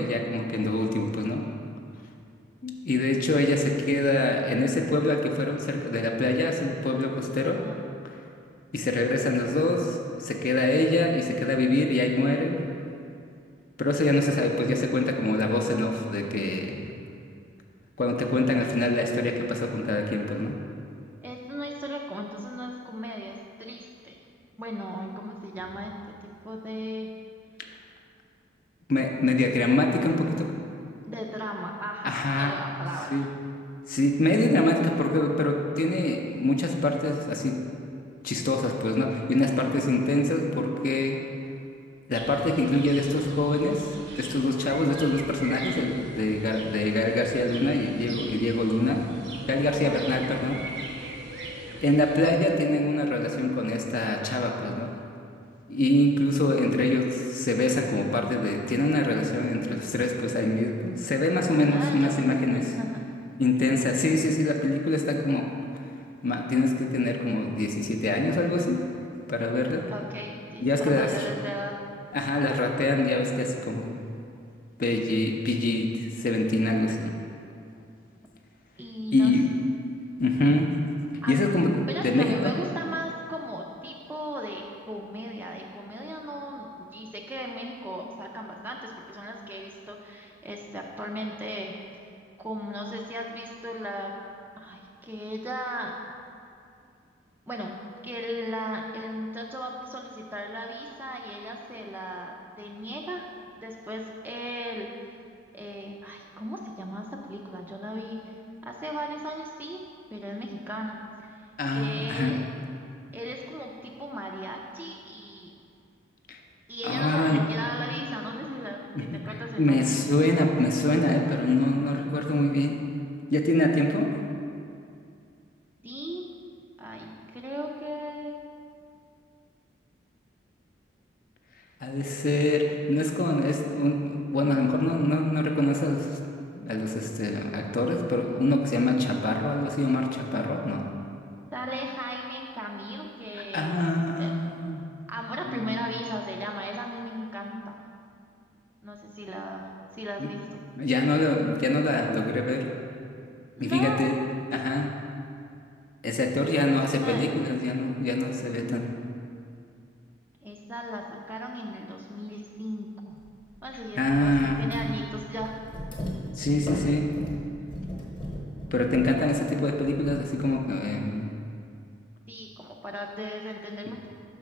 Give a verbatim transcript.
ya como que en lo último, pues, ¿no? Y de hecho ella se queda en ese pueblo al que fueron cerca de la playa, es un pueblo costero, y se regresan los dos, se queda ella y se queda a vivir y ahí muere. Pero eso ya no se sabe, pues ya se cuenta como la voz en off de que cuando te cuentan al final la historia que pasó con cada quien, pues, ¿no? Es una historia como entonces no es comedia, es triste. Bueno, ¿cómo se llama este tipo de...? Me, media dramática un poquito. De drama, ajá. Ajá, sí. Sí, media dramática, porque, pero tiene muchas partes así chistosas, pues, ¿no? Y unas partes intensas, porque la parte que incluye de estos jóvenes, de estos dos chavos, de estos dos personajes, de, Gar, de Gael García Luna y Diego, y Diego Luna, Gael García Bernal, perdón, en la playa tienen una relación con esta chava, pues, ¿no? Y incluso entre ellos se besan como parte de... Tienen una relación entre los tres, pues ahí se ven más o menos unas imágenes intensas. Sí, sí, sí, la película está como... Tienes que tener como diecisiete años o algo así para verla. Okay. Ya es que las... Ajá, las rapean, ya ves que es como P G diecisiete, algo así. Y... y, uh-huh. y eso es como pero de México. Me gusta más como tipo de comedia, de comedia no... Y sé que en México sacan bastantes porque son las que he visto este, actualmente. Como no sé si has visto la... Ay, que ella... Bueno, que la, el muchacho va a solicitar la visa y ella se la deniega. Después él... Eh, ay, ¿cómo se llama esta película? Yo la vi hace varios años, sí, pero es mexicana. Ah. Eh, él es como tipo mariachi y, y ella ah. no se quiere dar la visa. No sé si, la, si te acuerdas. Me el suena, me suena, eh, pero no, no recuerdo muy bien. ¿Ya tiene a tiempo? Ha de ser, no es con, es un, bueno, a lo mejor no, no, no reconoce a los, a los este, actores, pero uno que se llama Chaparro, algo así, Omar Chaparro, ¿no? Sale Jaime Camil, que ah. eh, Amor a Primera Vista se llama, esa a mí me encanta. No sé si la, si la has visto. Ya no, lo, ya no la logré ver. Y fíjate, no. Ajá, ese actor ya no hace películas, ya no, ya no se ve tan... Esa la sacaron en el dos mil cinco. Bueno, ya ah. tiene añitos ya. Sí, sí, sí. Pero te encantan ese tipo de películas, así como que... Eh... Sí, como para desentenderme.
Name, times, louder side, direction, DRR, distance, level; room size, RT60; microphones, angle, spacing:
voice 1, 0.0-1.4 2.6-7.6 8.7-12.6 13.8-16.9 18.0-20.5 28.9-30.5 32.0-32.5 33.1-33.3 33.9-37.5 38.2-41.2 42.1-49.1 49.5-50.6 51.8-54.9 55.7-62.7 63.4-65.4 66.2-68.8 69.3-69.8 70.6-71.3 72.1-73.9 74.8-77.1 79.1-79.4 80.2-80.7 81.3-82.5 111.6-112.4 116.3-116.4 116.8-117.4 118.9-119.2 119.6-122.8 123.3-124.1 131.8-136.1 136.5-140.8 143.5-144.8 145.5-145.8 150.2-150.3 150.8-152.7 153.6-154.2 154.5-154.9 156.0-158.9 164.0-164.7 166.4-167.1 168.7-171.3, left 2 dB, 45° left, 3 dB, 0.5 m, -25 dB
voice 2, 7.4-7.8 21.2-24.1 24.6-27.1 31.0-33.3 49.7-50.1 61.7-62.3 62.8-63.0 69.9-71.8 78.8-79.3 81.2-91.8 92.4-94.2 94.6-96.0 97.5-97.8 98.0-104.9 105.5-108.4 108.6-111.4 111.7-112.4 113.1-115.5 116.7-119.9 125.8-126.3 126.8-128.3 141.5-144.3 145.1-147.8 148.8-150.5 153.6-154.1 156.3-157.3 160.4-163.2 163.6-165.6 172.3-174.1, equal, 10° right, 0 dB, 0.4 m, -36 dB
sound 1, 42.1-52.3, right 2 dB, 65° right, 0.8 m, -40 dB
sound 2, 163.1-163.3 163.5-163.6 164.0-170.7, equal, 25° left, 0.9 m, -36 dB
5.7 x 4.2 x 6.0 m, 2.4 s
head